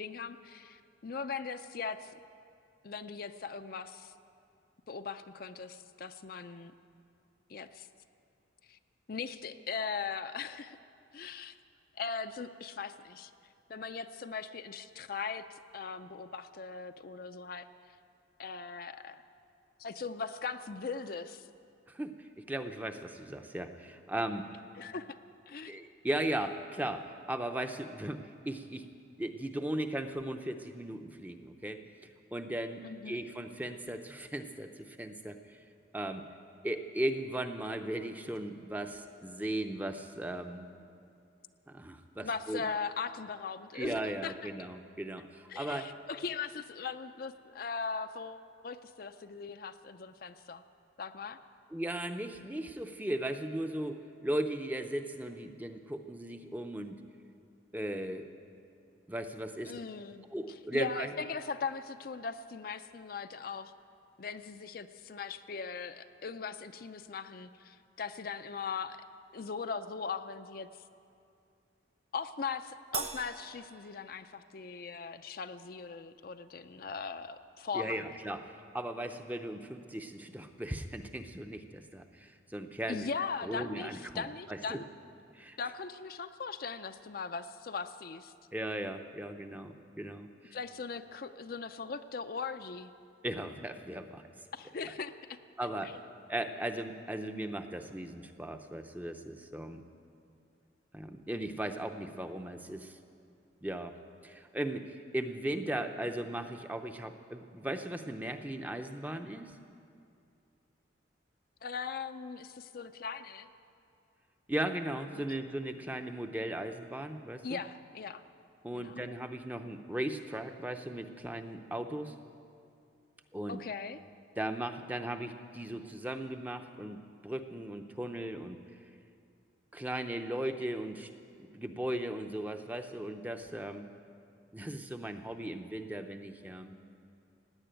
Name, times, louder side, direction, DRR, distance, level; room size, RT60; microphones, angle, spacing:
voice 1, 0.0-2.1 2.8-4.1 4.9-6.7 7.5-7.9 8.7-8.8 9.1-10.8 11.1-11.6 11.9-13.3 13.7-18.0 18.4-19.2 19.8-21.5 24.8-25.2 25.5-25.8 32.8-33.2 42.2-44.3 45.5-50.6 51.0-51.4 59.7-60.3 60.7-63.7 64.2-69.0 69.3-70.7 72.1-78.1 82.9-84.8 85.6-88.3 90.5-92.9 94.5-95.4 95.8-96.0 111.6-113.5 115.1-115.2 117.4-118.2 118.7-118.9 123.5-124.0, left 5 dB, 50° left, 10 dB, 0.4 m, -39 dB
voice 2, 21.9-24.4 25.7-28.9 29.2-31.8 32.3-35.6 35.9-36.3 36.6-40.7 41.7-42.6 43.7-45.9 51.7-57.0 57.7-58.3 59.1-59.7 60.3-61.1 77.7-83.1 83.4-84.8 85.3-85.6 88.5-90.6 93.2-94.2 95.6-96.0 96.3-99.8 100.9-103.0 103.6-103.9 104.2-109.5 114.5-117.6 118.6-122.1 123.3-123.6 124.4-128.6 129.7-131.1 131.5-133.8 134.5-136.7, right 1 dB, 10° right, 7 dB, 0.6 m, -37 dB
Crash cymbal, 72.9-74.6, right 6 dB, 30° right, 0.9 m, -41 dB
17.0 x 9.5 x 9.1 m, 2.5 s
head